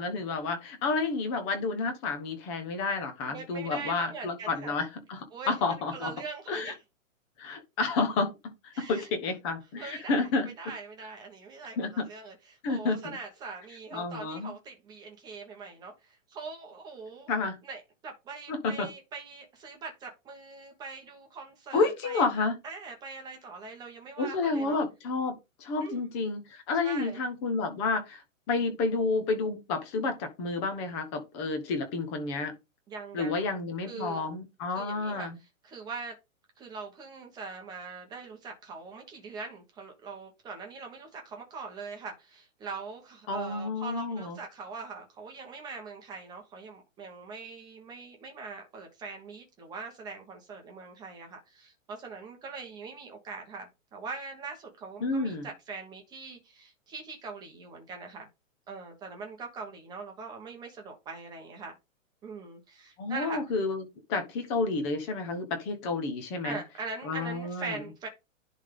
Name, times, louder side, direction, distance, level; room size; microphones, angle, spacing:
voice 1, 0.0-5.2 5.5-6.1 6.5-6.7 7.4-8.3 8.8-10.5 11.8-12.0 12.6-13.0 13.9-14.5 17.3-17.6 18.5-18.9 21.7-22.5 24.2-28.2 28.5-32.5 33.1-35.4 43.3-44.4 55.0-55.5 63.0-63.8 64.1-66.6 67.0-67.8, left 3 dB, 20° left, 1.2 m, -30 dB
voice 2, 3.3-4.8 5.3-6.8 8.7-9.1 9.8-10.1 10.6-17.3 17.6-22.3 22.6-24.8 25.8-26.0 26.8-27.2 32.9-33.5 33.8-34.2 34.7-36.2 36.6-58.3 58.7-61.8 62.2-63.4 66.4-68.1, right 4 dB, 10° right, 1.2 m, -42 dB
10.5 x 3.7 x 3.8 m
hypercardioid pair, 165°, 40 cm